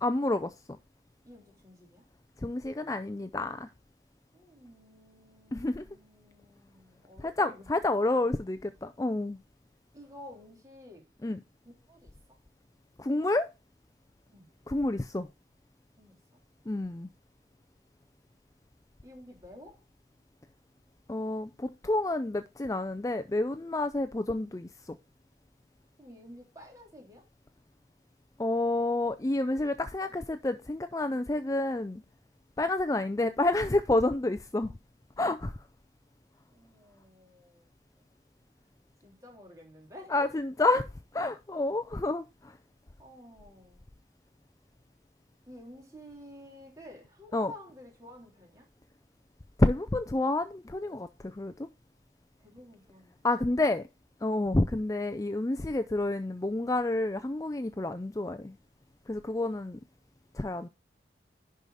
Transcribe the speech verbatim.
안 물어봤어. 이 음식 중식이야? 중식은 아닙니다. 음... 살짝 어려워. 살짝 어려울 수도 있겠다. 어. 이거 음식 응. 국물이 있어? 국물? 응. 국물 있어. 국물 있어? 음. 이 음식 매워? 어, 보통은 맵진 않은데 매운맛의 버전도 있어. 그럼 이 음식 빨간색이야? 어, 이 음식을 딱 생각했을 때 생각나는 색은 빨간색은 아닌데 빨간색 버전도 있어. 진짜 모르겠는데? 아, 진짜? 어. 어. 이 음식을 한국 어. 사람들이 좋아하는 편이야? 대부분 좋아하는 편인 것 같아, 그래도. 대부분 좋아하는 아, 근데, 어, 근데 이 음식에 들어있는 뭔가를 한국인이 별로 안 좋아해. 그래서 그거는 잘 안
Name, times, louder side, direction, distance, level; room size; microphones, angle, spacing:
voice 1, 0.0-0.5 2.4-3.7 5.5-5.9 7.2-9.4 11.2-11.4 13.0-13.5 14.7-15.3 16.7-17.1 21.1-25.0 28.4-32.0 32.6-34.7 35.2-35.5 40.1-40.9 41.1-42.2 47.3-47.5 49.6-51.7 53.2-53.8 54.2-58.5 59.1-59.8 60.3-60.7, left 2 dB, 20° left, 0.4 m, -29 dB
voice 2, 1.2-2.0 4.3-8.4 8.6-8.8 9.9-11.1 11.9-12.1 14.3-14.5 16.0-16.2 19.0-19.8 26.0-27.2 36.5-37.7 39.0-40.3 43.0-43.8 45.5-48.7 52.4-53.4, left 1 dB, 20° right, 3.4 m, -51 dB
11.0 x 4.9 x 4.0 m
head